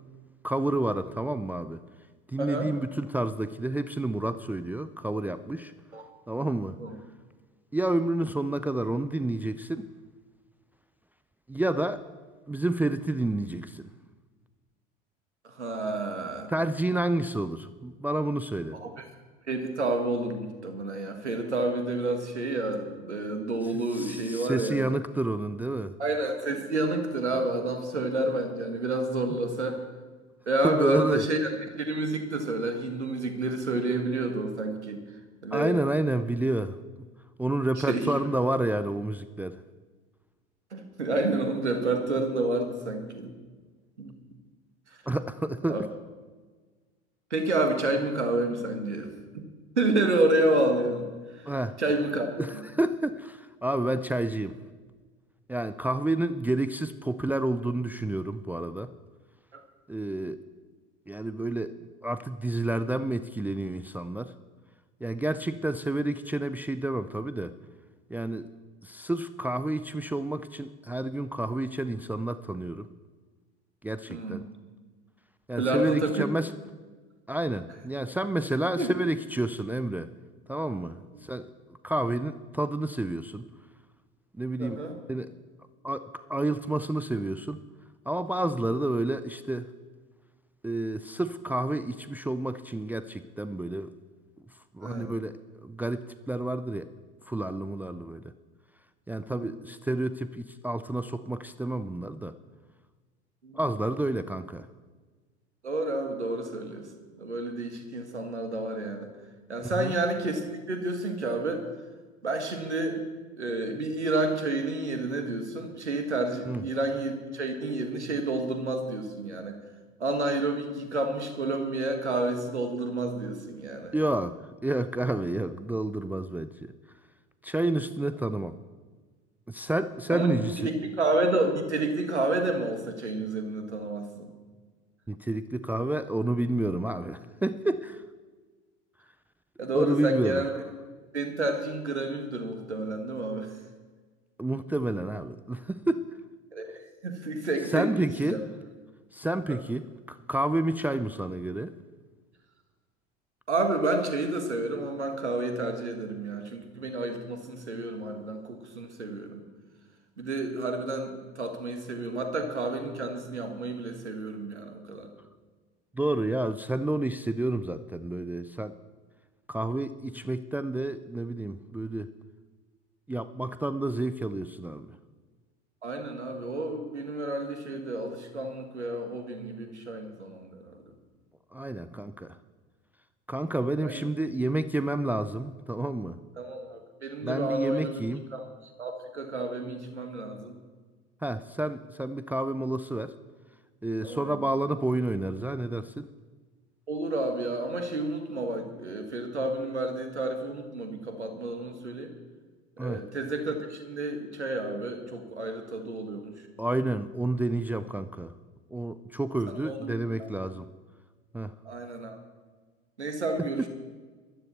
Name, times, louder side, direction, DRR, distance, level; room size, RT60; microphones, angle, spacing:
voice 1, 0.4-1.8 2.3-5.7 6.3-6.8 7.7-9.9 11.5-12.0 12.5-13.9 16.5-18.8 23.7-25.9 30.6-31.2 35.5-37.1 37.4-39.6 45.1-45.9 51.5-51.8 52.4-54.6 55.5-58.9 59.9-60.4 61.1-61.7 62.0-64.3 65.0-67.6 68.1-68.5 68.8-72.9 73.8-74.4 75.5-76.5 77.3-80.1 80.5-81.5 81.8-83.5 84.4-84.8 85.1-85.3 85.8-87.6 88.1-89.7 90.6-93.9 94.7-95.3 95.6-96.9 97.3-98.2 99.1-102.3 103.5-104.7 109.6-109.9 116.4-116.7 123.9-124.4 124.6-126.7 127.4-128.6 129.5-130.7 135.1-138.0 139.7-140.4 144.4-146.1 147.7-148.4 149.1-151.7 165.9-168.7 169.5-172.1 173.1-174.9 181.5-182.3 183.3-186.2 187.2-188.2 191.2-193.1 193.8-196.1 202.8-203.0 206.6-208.3 208.7-210.7 211.3-211.5 213.4-213.7, right 2 dB, 5° right, 11 dB, 0.3 m, -30 dB
voice 2, 2.4-2.7 5.9-6.1 6.8-7.0 15.4-16.5 18.8-19.0 19.5-24.8 26.0-29.8 30.5-31.5 31.8-35.0 35.4-35.8 37.9-38.1 40.7-43.3 44.0-44.1 45.7-45.8 47.3-49.1 49.3-49.4 49.8-51.1 51.3-51.5 51.8-52.6 59.5-59.6 74.1-74.4 75.6-76.3 78.8-78.9 81.1-81.2 84.6-85.0 94.8-95.1 99.3-99.5 103.4-103.6 105.6-106.9 107.2-109.1 109.5-111.6 112.2-113.0 113.4-119.6 120.0-123.9 130.1-134.3 139.6-140.5 141.1-143.5 146.5-148.4 149.5-149.6 153.5-159.4 160.2-165.1 175.8-180.8 183.8-184.0 186.4-188.0 188.3-188.4 188.8-190.5 194.0-194.4 196.9-202.1 202.8-206.3 209.6-209.9 210.2-210.3 211.6-212.2 213.0-213.7, right 2 dB, 90° right, 6 dB, 1.7 m, -30 dB
16.0 x 12.5 x 4.2 m, 1.4 s
figure-of-eight pair, 80°, 33 cm